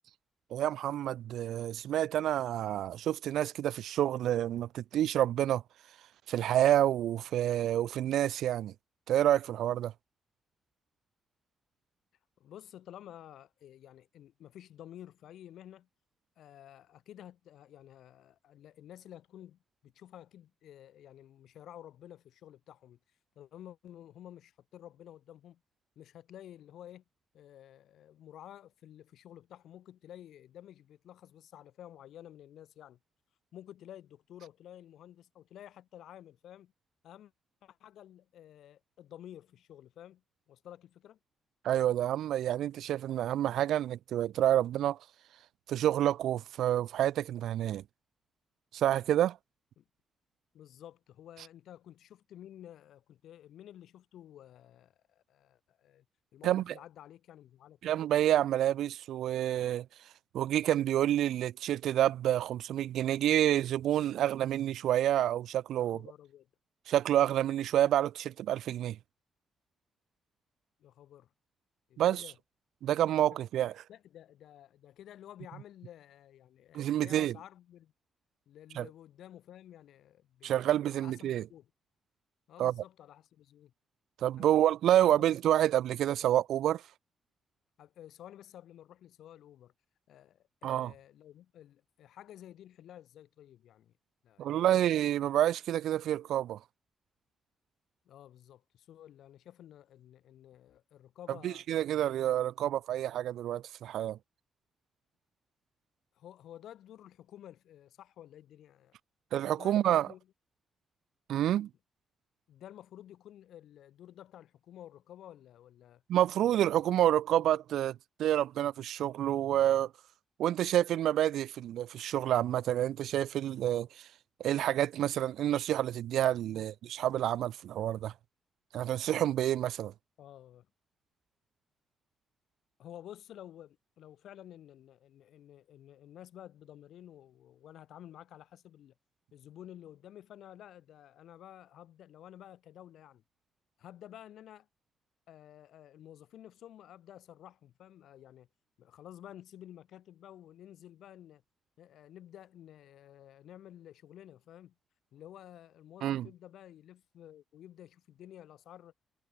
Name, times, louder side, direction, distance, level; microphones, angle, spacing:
voice 1, 0.5-5.6 6.3-8.7 9.1-9.9 41.6-45.0 45.7-47.8 48.7-49.4 56.4-56.6 57.8-59.9 60.3-66.0 66.9-69.0 72.0-72.2 72.8-73.7 76.7-77.3 78.8-78.9 80.4-81.4 82.6-82.7 84.2-86.8 90.6-90.9 94.4-96.6 101.4-104.2 109.3-110.1 111.3-111.7 116.1-119.9 120.4-123.9 124.4-128.1 128.7-129.9 156.0-156.3, right 12 dB, 90° right, 0.7 m, -28 dB
voice 2, 12.4-15.9 16.4-23.0 23.4-25.6 26.0-27.0 27.3-33.0 33.5-36.7 37.0-37.3 37.6-41.2 49.8-49.9 50.5-56.0 56.3-58.0 65.8-66.5 70.8-71.3 71.9-72.4 73.9-77.9 78.5-81.7 82.5-83.7 84.4-84.5 85.0-85.3 87.8-89.7 90.1-93.9 94.2-94.8 98.0-101.6 103.1-103.2 106.1-109.0 109.4-110.3 112.5-116.0 116.4-116.6 126.5-126.7 130.2-130.7 132.8-138.9 139.3-143.2 143.8-144.7 145.3-148.5 148.8-151.4 151.8-154.7 155.1-158.9, left 11 dB, 85° left, 7.9 m, -52 dB
cardioid pair, 110°, 0 cm